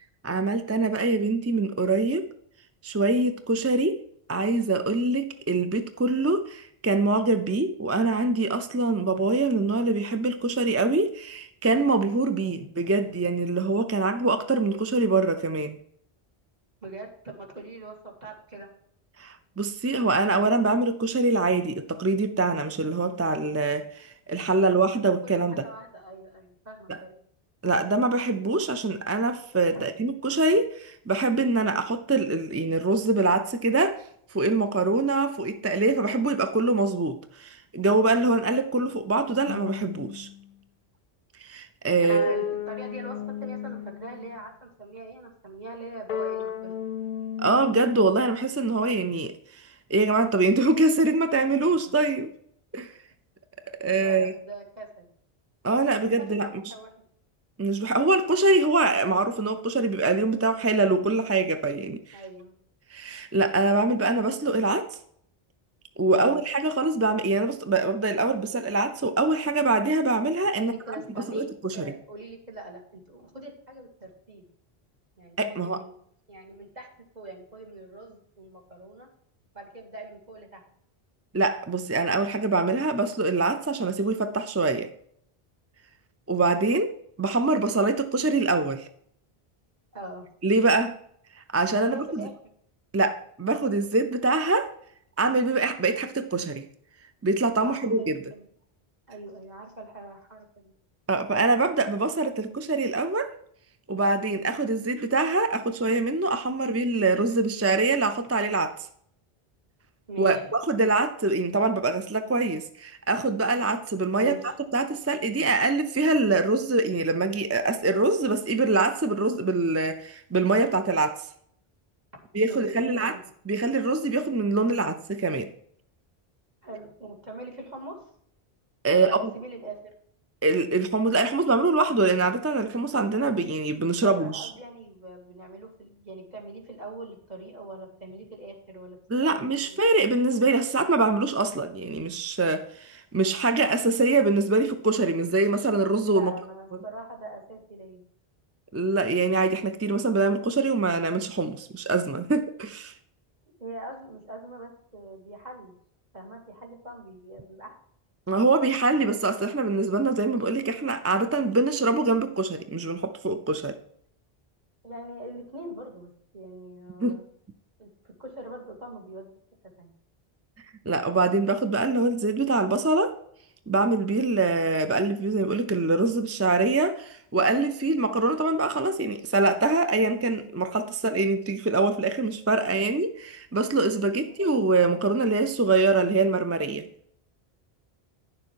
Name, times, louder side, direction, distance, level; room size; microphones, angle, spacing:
voice 1, 0.2-2.3 2.8-4.0 4.3-15.8 19.2-25.6 26.9-27.0 27.6-34.0 34.3-40.3 41.4-42.4 47.4-52.3 52.7-52.9 53.8-54.3 55.6-56.7 57.6-62.2 62.9-64.9 66.0-70.7 71.3-71.9 75.4-75.8 81.3-84.9 86.3-86.9 87.2-88.9 90.4-91.0 91.4-92.2 92.9-94.7 95.2-96.6 97.2-98.1 101.1-103.3 103.9-108.8 110.2-121.3 122.3-123.1 123.5-125.5 128.8-129.3 130.4-134.5 139.1-146.3 148.7-152.9 158.3-163.8 167.0-167.2 170.9-173.1 173.7-186.9, right 3 dB, 25° right, 0.4 m, -24 dB
voice 2, 12.5-13.1 16.8-18.7 24.4-27.2 29.7-29.9 42.0-46.7 53.9-55.1 55.7-56.9 62.1-62.5 66.1-66.4 70.6-71.5 71.7-74.4 75.2-75.9 76.3-76.9 77.1-79.1 79.5-80.6 89.9-90.3 91.8-92.3 97.6-98.5 99.1-100.7 104.4-104.6 110.1-110.5 114.1-114.6 122.5-123.2 126.6-128.0 128.9-129.9 134.0-139.8 146.1-148.0 153.6-155.7 156.1-157.8 164.8-167.3 167.8-169.3 169.8-169.9 184.2-184.4, right 2 dB, 45° right, 2.2 m, -42 dB
sound 1, 39.5-40.5 42.1-44.5 46.1-48.5, left 10 dB, 60° left, 0.7 m, -34 dB
10.0 x 7.0 x 4.6 m
omnidirectional pair, 1.0 m